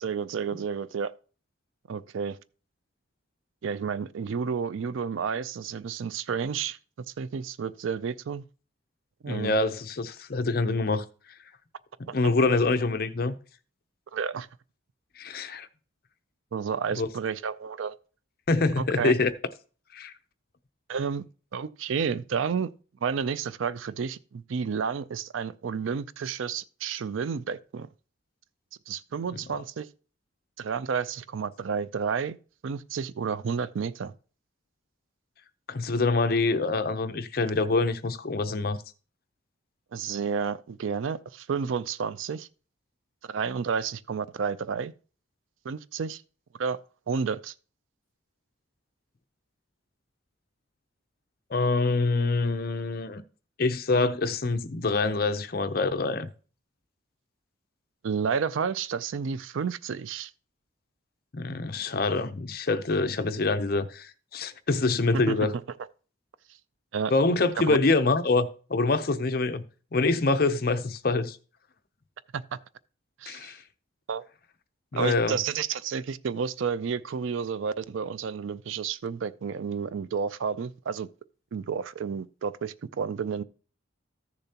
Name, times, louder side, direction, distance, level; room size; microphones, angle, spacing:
voice 1, 0.0-1.1 1.9-2.4 3.6-6.8 7.2-8.4 9.2-9.5 14.1-14.5 16.5-17.9 18.8-19.1 20.9-21.2 21.5-22.7 23.0-27.9 28.9-29.9 30.6-32.4 32.6-34.1 39.9-42.5 43.3-44.9 45.6-46.2 46.6-46.8 47.1-47.5 58.0-60.3 65.3-65.4 66.9-67.1 67.7-67.8 72.3-72.6 73.2-73.5 74.1-74.2 74.9-81.1 81.5-83.4, right 6 dB, 75° right, 0.4 m, -31 dB
voice 2, 9.3-11.0 12.0-13.4 15.2-15.7 17.0-17.1 18.5-19.3 19.9-20.1 29.3-29.6 35.7-38.8 51.5-53.2 53.6-56.3 61.3-65.5 67.1-69.6 69.9-71.4 73.3-73.6 74.9-75.4, left 3 dB, 50° left, 0.6 m, -25 dB
14.5 x 6.8 x 2.9 m
head